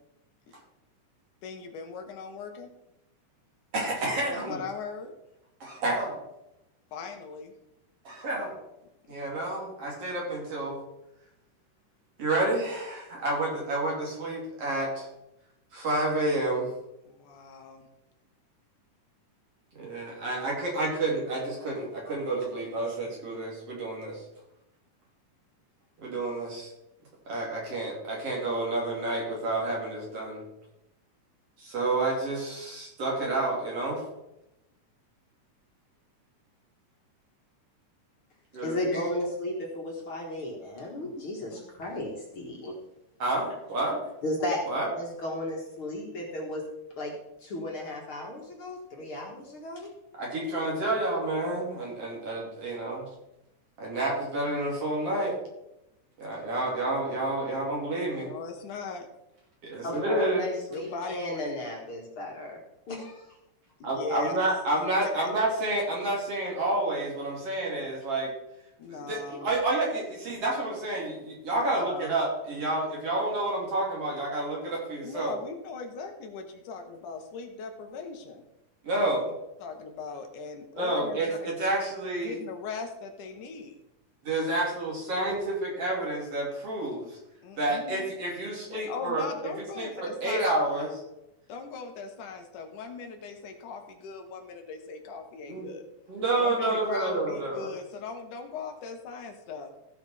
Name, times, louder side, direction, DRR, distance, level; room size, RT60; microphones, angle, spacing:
voice 1, 1.4-2.7 4.1-5.1 6.9-7.5 17.1-17.9 58.2-59.1 59.8-60.0 60.7-61.5 63.8-64.5 65.0-65.3 68.8-69.5 71.5-72.1 75.0-78.4 79.6-81.5 82.2-83.8 87.4-88.1 88.7-90.4 90.8-91.0 91.5-95.9 96.4-99.7, left 5 dB, 85° left, 5 dB, 2.7 m, -39 dB
voice 2, 3.7-4.6 5.6-6.2 8.1-8.6 9.1-10.8 12.2-15.1 15.7-16.7 19.8-24.2 26.0-26.7 27.3-30.4 31.6-34.0 38.5-38.9 41.0-41.2 43.2-44.0 44.7-44.9 50.1-53.1 53.8-55.3 56.2-58.3 59.6-60.5 63.8-68.3 69.0-75.3 78.8-79.3 80.8-82.4 84.2-87.2 87.6-89.2 89.8-90.9 95.5-95.7 96.1-97.7, right 2 dB, 50° right, -2 dB, 3.5 m, -29 dB
voice 3, 38.6-42.7 44.2-44.6 44.9-46.7 47.0-47.1 47.4-49.9 59.8-62.6 62.9-63.3, left 1 dB, 50° left, -1 dB, 2.1 m, -34 dB
15.5 x 6.1 x 4.2 m, 0.89 s
omnidirectional pair, 3.5 m